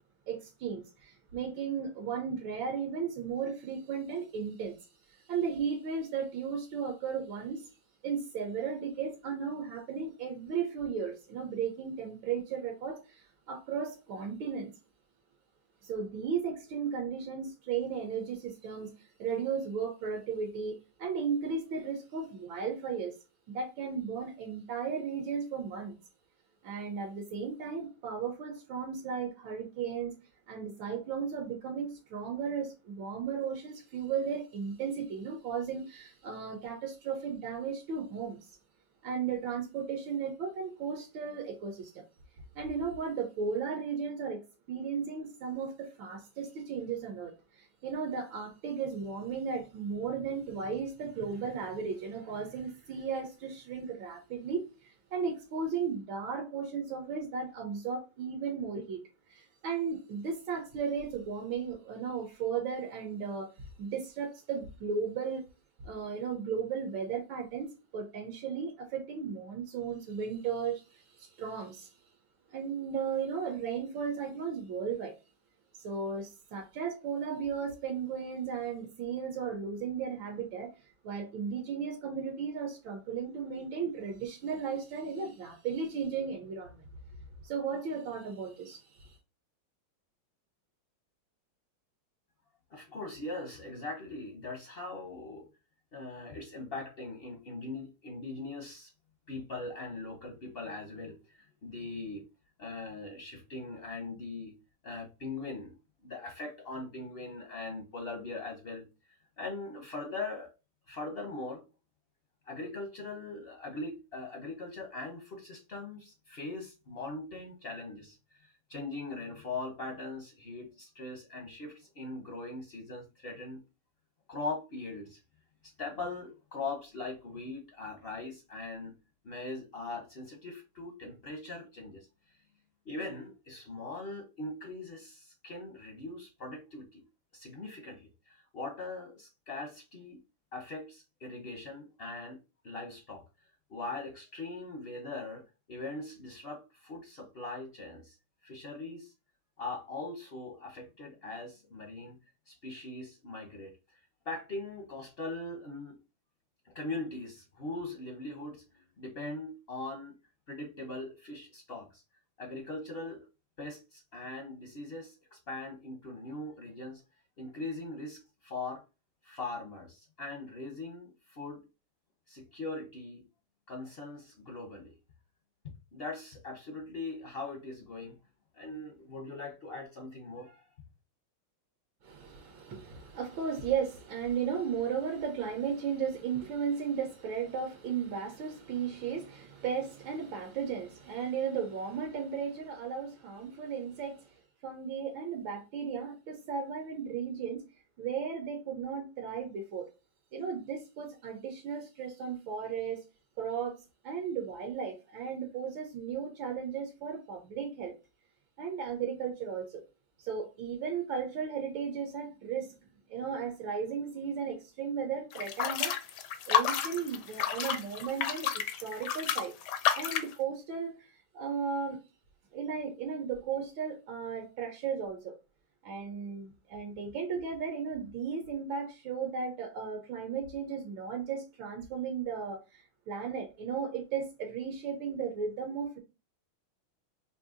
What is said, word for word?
extremes, making one rare events more frequent and intense. And the heat waves that used to occur once in several decades are now happening every few years, you know, breaking temperature records across continents. So these extreme conditions strain energy systems, reduce work productivity, and increase the risk of wildfires that can burn entire regions for months. And at the same time, powerful storms like hurricanes and cyclones are becoming stronger as warmer oceans fuel their intensity, you know, causing uh, catastrophic damage to homes and the transportation network and coastal ecosystem. And you know what? The polar regions are experiencing some of the fastest changes on Earth. You know, the Arctic is warming at more than twice the global average, you know, causing sea ice to shrink rapidly and exposing dark ocean surface that absorb even more heat. And this accelerates warming, you know, further and uh, disrupts the global, uh, you know, global weather patterns, potentially affecting monsoons, winters, storms and uh, you know rainfall cyclones worldwide. So, such as polar bears, penguins, and seals are losing their habitat, while indigenous communities are struggling to maintain traditional lifestyle in a rapidly changing environment. So, what's your thought about this? Of course, yes, exactly. That's how uh, it's impacting in indi- indigenous people and local people as well. The uh, shifting and the uh, penguin, the effect on penguin and polar bear as well, and further, furthermore, agricultural agri- uh, agriculture and food systems face mountain challenges. Changing rainfall patterns, heat stress, and shifts in growing seasons threaten crop yields. Staple crops like wheat, uh, rice, and maize are sensitive to temperature changes. Even small increases can reduce productivity significantly. Water scarcity affects irrigation and livestock, while extreme weather events disrupt food supply chains. Fisheries are also affected as marine species migrate, impacting coastal um, communities whose livelihoods depend on predictable fish stocks. Agricultural pests and diseases expand into new regions, increasing risks for farmers and raising food security concerns globally. That's absolutely how it is going. And would you like to add something more? Of course, yes, and you know, moreover, the climate change is influencing the spread of invasive species, pests, and pathogens. And you know, the warmer temperature allows harmful insects, fungi, and bacteria to survive in regions where they could not thrive before. You know, this puts additional stress on forests, crops, and wildlife, and poses new challenges for public health and agriculture also. So even cultural heritage is at risk, you know, as rising seas and extreme weather threaten the ancient uh, you know, monuments and historical sites. And coastal, um, you know, you know, the coastal uh, treasures also. And and taken together, you know, these impacts show that uh, climate change is not just transforming the planet. You know, it is reshaping the rhythm of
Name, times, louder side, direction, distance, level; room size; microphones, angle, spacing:
voice 1, 0.3-4.8 5.1-7.7 8.0-14.7 15.8-18.9 19.2-23.2 23.5-25.9 26.6-30.1 30.5-38.6 39.0-42.0 42.6-44.4 44.7-59.0 59.3-65.4 65.8-71.9 72.5-75.2 75.8-80.7 81.0-86.8 87.4-89.1 182.0-194.3 194.6-197.6 198.0-199.9 200.3-203.0 203.4-203.8 204.0-207.9 208.6-209.8 210.2-212.7 213.1-216.0 216.5-219.5 220.0-222.0 222.5-225.3 225.8-236.0, right 6 dB, 75° right, 1.6 m, -35 dB
voice 2, 92.7-95.5 95.9-98.9 99.3-102.2 102.6-104.6 104.8-105.7 106.0-108.9 109.4-110.5 110.9-111.6 112.5-123.6 124.3-125.2 125.6-128.9 129.2-132.1 132.8-137.0 137.3-140.2 140.5-142.4 142.6-143.2 143.7-148.2 148.4-149.1 149.6-152.2 152.5-153.7 154.2-156.0 156.6-160.1 160.5-162.0 162.4-163.3 163.6-167.0 167.4-168.8 169.2-171.7 172.3-173.3 173.7-174.9 175.9-178.2 178.5-180.7, left 2 dB, 50° left, 0.7 m, -41 dB
Foley Street Water Washing Plastic Drum, 215.3-220.3, left 8 dB, 70° left, 1.0 m, -30 dB
5.3 x 2.7 x 2.5 m
omnidirectional pair, 2.2 m